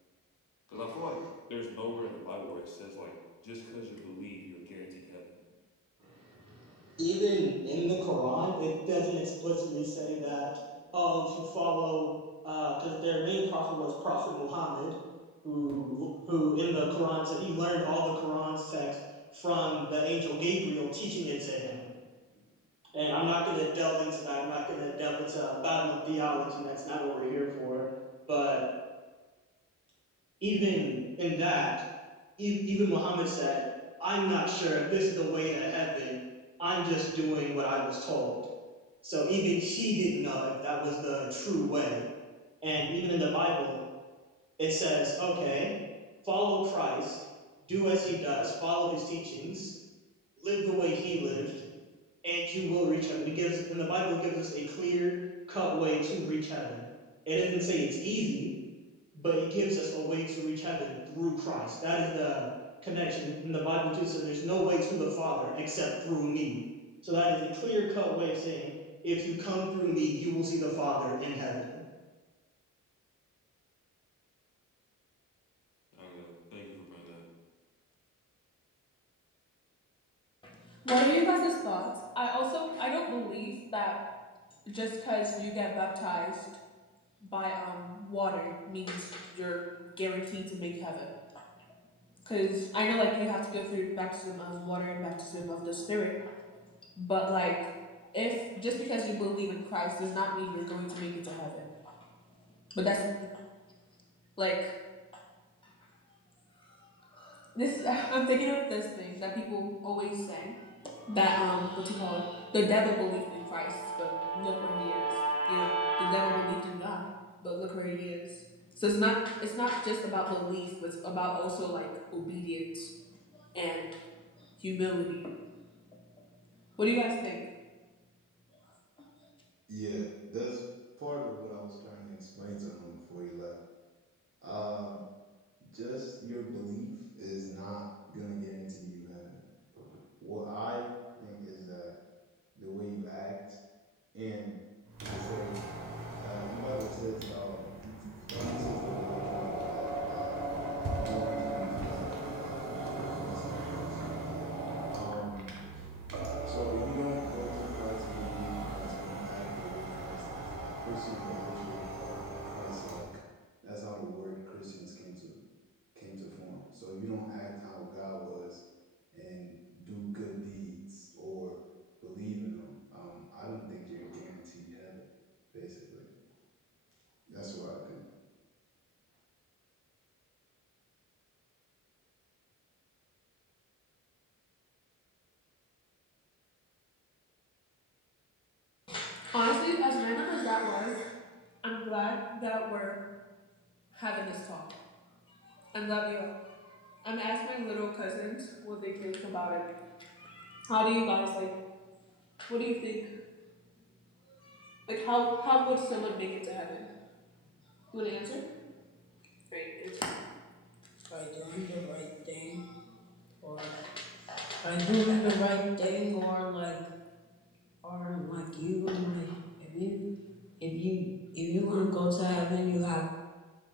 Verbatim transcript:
Because I feel like there's nowhere in the Bible where it says, like, just because you believe, you're guaranteed heaven. Even in the Quran, it doesn't explicitly say that, oh, if you follow, because uh, their main prophet was Prophet Muhammad, who, who in the Quran said he learned all the Quran's text from the angel Gabriel teaching it to him. And I'm not going to delve into that. I'm not going to delve into Babylon theology. That's not what we're here for. But even in that, even Muhammad said, I'm not sure if this is the way to heaven. I'm just doing what I was told. So even he didn't know if that was the true way. And even in the Bible, it says, okay, follow Christ, do as he does, follow his teachings, live the way he lived, and you will reach heaven. It gives, and the Bible gives us a clear-cut way to reach heaven. It doesn't say it's easy, but it gives us a way to reach heaven through Christ. That is the connection. In the Bible too says there's no way to the Father except through me. So that is a clear-cut way of saying, if you come through me, you will see the Father in heaven. What are you guys' thoughts? I also, I don't believe that just because you get baptized by um, water means you're guaranteed to make heaven. Because I know, like, you have to go through baptism of water and baptism of the Spirit. But, like, if just because you believe in Christ does not mean you're going to make it to heaven. But that's, like, this, I'm thinking of this thing that people always say. That, um, what you call it, the devil believed in Christ, but look where he is. You know, the devil believed in God, but look where he is. So it's not, it's not just about belief, but it's about also, like, obedience and humility. What do you guys think? Yeah, that's part of what I was trying to explain to him before he left. Uh, just your belief is not going to guarantee you heaven. What I think is that the way you act and the way, uh, the Bible says, uh, um, so if you don't go to Christ and believe in Christ and act the way Christ, Christian Christ-like, that's how the word Christians came to came to form. So if you don't act how God was and do good deeds or believe in them, um, I don't think you're guaranteed heaven, basically. That's what I think. Honestly, as random as that was, I'm glad that we're having this talk. I'm glad we are. I'm asking my little cousins what they think about it. How do you guys, like, what do you think? Like, how, how would someone make it to heaven? You want to answer? Great, answer. By doing the right thing, or by doing the right thing, or like, or like you, like, if you, if you, if you want to go to heaven, you have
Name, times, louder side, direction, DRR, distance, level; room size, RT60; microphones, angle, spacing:
voice 1, 0.7-1.2 1.5-5.3 75.9-77.3, left 2 dB, 75° left, -1 dB, 0.7 m, -42 dB
voice 2, 6.0-10.5 10.9-12.1 12.4-14.9 15.4-18.9 19.3-21.9 22.9-27.9 28.3-28.6 30.4-31.7 32.4-33.7 34.0-36.2 36.6-38.4 39.0-42.0 42.6-43.8 44.6-45.7 46.2-47.2 47.7-49.7 50.4-51.5 52.2-55.1 55.5-56.9 57.3-58.5 59.1-62.5 62.8-66.6 67.0-68.7 69.0-71.8, right 1 dB, 15° right, -6 dB, 1.1 m, -31 dB
voice 3, 80.4-84.0 84.7-86.5 87.2-91.4 92.3-96.3 97.0-97.7 98.1-101.9 102.7-103.3 104.4-104.8 105.1-105.2 106.8-115.2 115.5-115.7 116.0-117.1 117.4-118.4 118.8-122.9 123.3-124.1 124.4-125.3 126.8-127.4 188.9-191.2 191.6-193.0 193.9-194.6 195.5-199.7 200.0-201.5 202.4-203.2 204.4-206.9 207.9-208.5 209.5-210.1 211.1-212.9 213.4-216.8 217.8-220.0 220.6-223.0, left 1 dB, 15° left, -2 dB, 0.6 m, -33 dB
Guitar, 111.0-116.5, right 2 dB, 45° left, 1.2 m, -34 dB
voice 4, 129.7-130.6 131.0-133.6 134.4-135.0 135.6-137.8 138.1-139.4 139.7-140.9 141.2-141.9 142.6-143.6 144.1-144.6 145.1-150.4 150.9-155.4 156.4-162.2 162.4-163.1 163.6-165.4 165.9-168.6 169.1-171.6 172.0-175.0 175.5-176.1 177.3-178.0, right 1 dB, 40° right, -7 dB, 0.6 m, -42 dB
sound 1, 144.9-163.1, right 2 dB, 80° right, 0.6 m, -38 dB
3.2 x 2.2 x 3.3 m, 1.3 s
cardioid pair, 90°, 32 cm